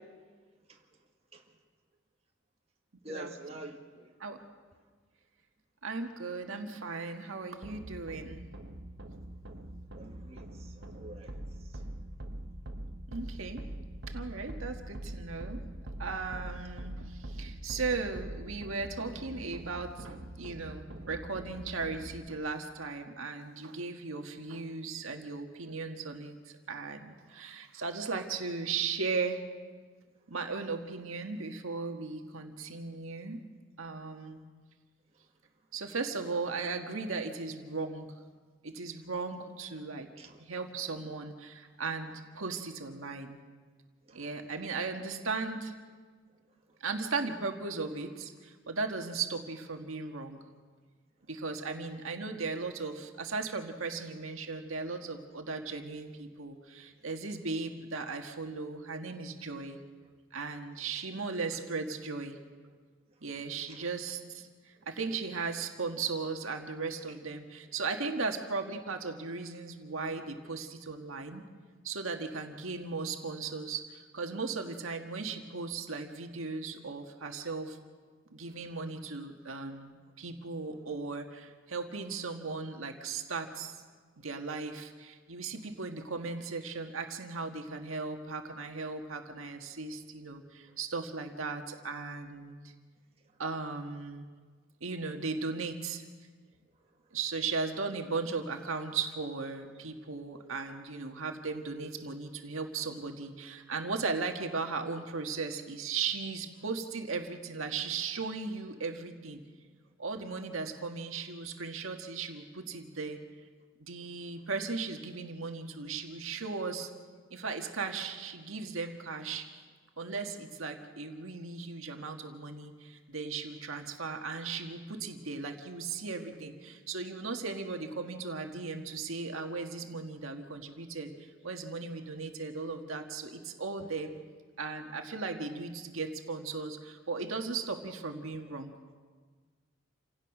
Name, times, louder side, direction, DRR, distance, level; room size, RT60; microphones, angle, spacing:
voice 1, 3.0-4.1 10.0-11.9 40.2-40.4 44.1-44.2 63.7-63.8, right 1 dB, 30° right, 1 dB, 1.7 m, -47 dB
voice 2, 5.8-8.5 13.1-13.6 14.1-15.6 16.0-26.4 26.7-29.4 30.3-33.4 33.8-34.4 35.7-38.1 38.6-43.4 44.1-45.7 46.8-50.4 51.3-59.8 60.3-62.4 63.2-71.4 71.8-77.8 78.3-83.8 84.2-92.7 93.4-94.2 94.8-96.0 97.1-109.4 110.0-113.2 113.8-116.9 117.3-119.5 120.0-131.1 131.4-134.1 134.6-138.7, right 4 dB, 80° right, 4 dB, 1.7 m, -37 dB
sound 1, 7.6-22.3, right 1 dB, 55° right, 1.2 m, -43 dB
28.0 x 17.0 x 6.1 m, 1.5 s
head